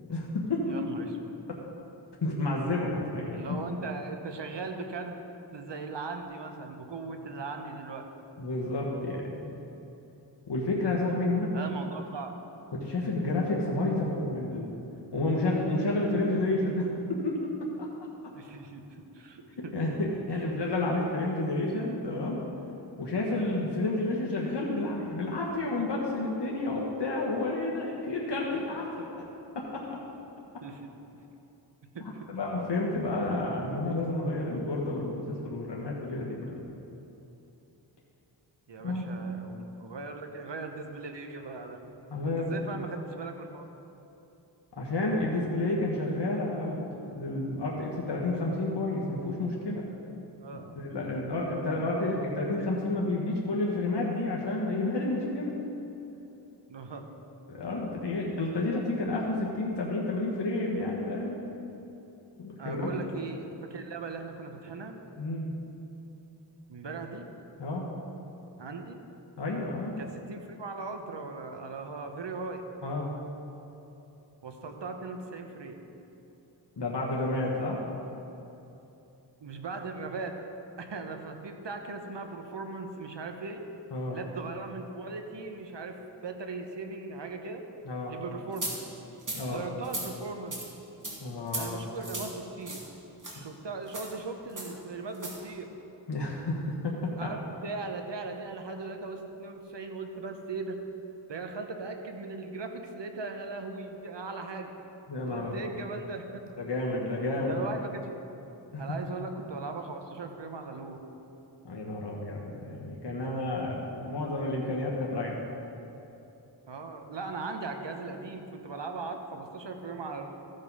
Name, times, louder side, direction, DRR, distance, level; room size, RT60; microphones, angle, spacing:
voice 1, 0.1-0.8 1.5-1.6 2.2-3.6 8.4-9.6 10.5-11.5 12.7-14.7 15.1-17.5 19.7-22.4 23.0-29.1 29.5-29.8 32.3-36.5 38.8-39.1 42.1-42.6 44.8-49.9 50.5-55.5 57.5-61.4 62.4-63.0 65.2-65.5 67.6-67.9 69.4-70.0 72.8-73.1 76.8-77.8 83.9-84.2 87.9-88.1 89.3-89.6 91.2-91.8 96.1-97.3 105.1-105.5 106.6-107.6 108.7-108.8 111.6-115.4, left 2 dB, 65° left, -3 dB, 1.3 m, -30 dB
voice 2, 0.7-1.4 3.3-5.1 5.5-8.1 11.5-12.3 18.3-18.8 19.1-19.7 30.6-30.9 31.9-32.3 38.7-41.8 42.2-43.6 50.4-50.8 56.7-57.0 62.6-65.0 66.7-67.2 68.6-69.0 70.0-72.6 74.4-75.8 79.4-80.3 80.8-83.6 84.1-86.0 86.2-87.6 88.1-88.7 89.5-90.6 91.6-92.8 93.3-95.7 97.2-100.8 101.3-104.7 105.2-106.4 107.2-108.2 108.8-111.0 113.6-113.7 116.7-120.3, right 3 dB, 70° right, 5 dB, 1.1 m, -39 dB
sound 1, 88.6-88.7 89.2-89.4 89.8-90.1 90.5-90.6 91.0-91.2 91.5-91.6 92.0-92.3 92.6-92.9 93.2-93.3 93.9-94.1 94.6-94.7 95.1-95.3, right 2 dB, 45° right, 2.2 m, -35 dB
14.5 x 5.4 x 5.4 m, 2.9 s
wide cardioid pair, 55°, 44 cm